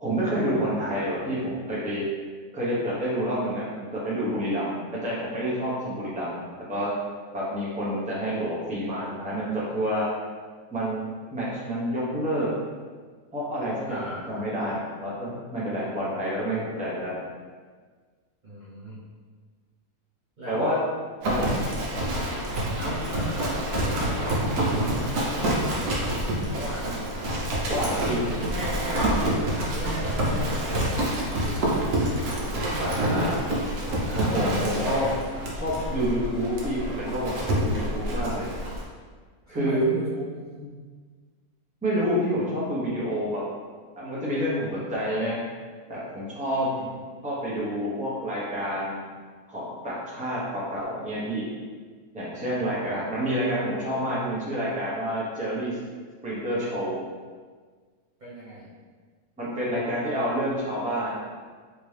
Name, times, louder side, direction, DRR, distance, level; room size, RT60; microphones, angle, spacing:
voice 1, 0.0-2.1 2.5-6.4 6.7-6.9 7.3-10.1 10.7-11.1 11.3-12.5 13.3-14.0 14.2-17.1 20.5-20.8 21.2-21.5 27.7-28.2 32.8-33.4 34.1-35.1 35.5-38.5 39.5-39.8 40.6-40.7 41.8-43.4 44.0-45.4 45.9-46.7 47.2-49.0 49.5-51.4 52.1-55.8 56.2-57.0 59.4-61.1, equal, 10° right, -8 dB, 0.6 m, -28 dB
voice 2, 13.8-14.3 18.4-19.0 20.4-20.8 21.3-21.6 22.0-22.3 22.7-25.9 26.5-27.1 27.7-32.2 32.5-33.5 34.0-34.4 39.5-40.4 46.7-47.0 52.4-52.7 58.2-58.7, right 1 dB, 50° right, -9 dB, 0.5 m, -37 dB
Livestock farm animals working animals, 21.2-38.8, right 1 dB, 75° right, 1.2 m, -27 dB
3.4 x 2.9 x 3.2 m, 1.5 s
omnidirectional pair, 1.7 m